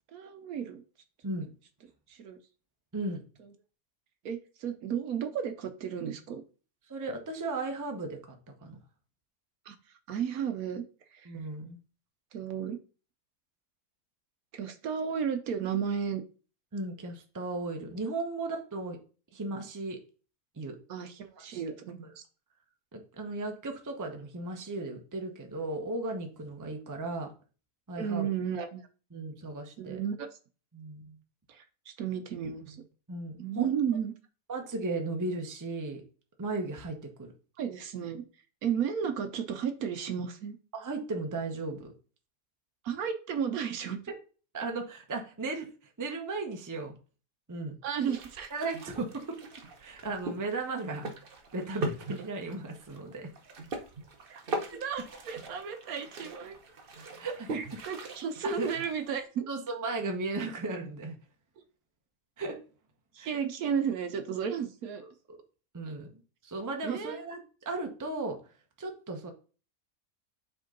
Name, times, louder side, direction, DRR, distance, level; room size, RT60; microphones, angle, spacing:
voice 1, 0.1-0.8 2.1-2.4 4.2-6.4 9.7-9.8 10.1-10.9 11.1-11.3 12.3-12.8 14.5-16.2 20.9-22.2 28.0-28.9 29.8-30.3 31.5-32.9 33.4-34.1 37.6-38.2 38.6-40.6 42.8-44.0 47.8-48.5 54.3-54.4 54.7-56.6 57.5-59.5 63.1-65.0 66.8-67.2, right 7 dB, 70° right, 8 dB, 1.1 m, -33 dB
voice 2, 2.9-3.2 6.9-8.2 8.6-8.8 11.2-11.8 16.7-19.0 19.3-20.0 20.6-20.8 21.5-21.7 22.9-27.3 27.9-28.3 29.1-30.0 30.7-31.2 33.1-33.7 34.5-36.0 36.4-37.3 40.7-41.9 44.5-45.7 46.0-46.9 47.5-47.8 48.5-49.4 49.8-51.1 51.5-53.3 54.7-54.8 57.2-57.8 58.4-58.7 59.5-61.2 62.4-62.6 63.2-63.4 65.0-65.4 65.7-67.4 67.6-68.4 68.8-69.3, right 3 dB, 15° right, 3 dB, 0.7 m, -36 dB
sound 1, 47.9-59.2, right 2 dB, 45° right, 0.9 m, -41 dB
7.9 x 3.7 x 3.8 m, 0.37 s
omnidirectional pair, 1.7 m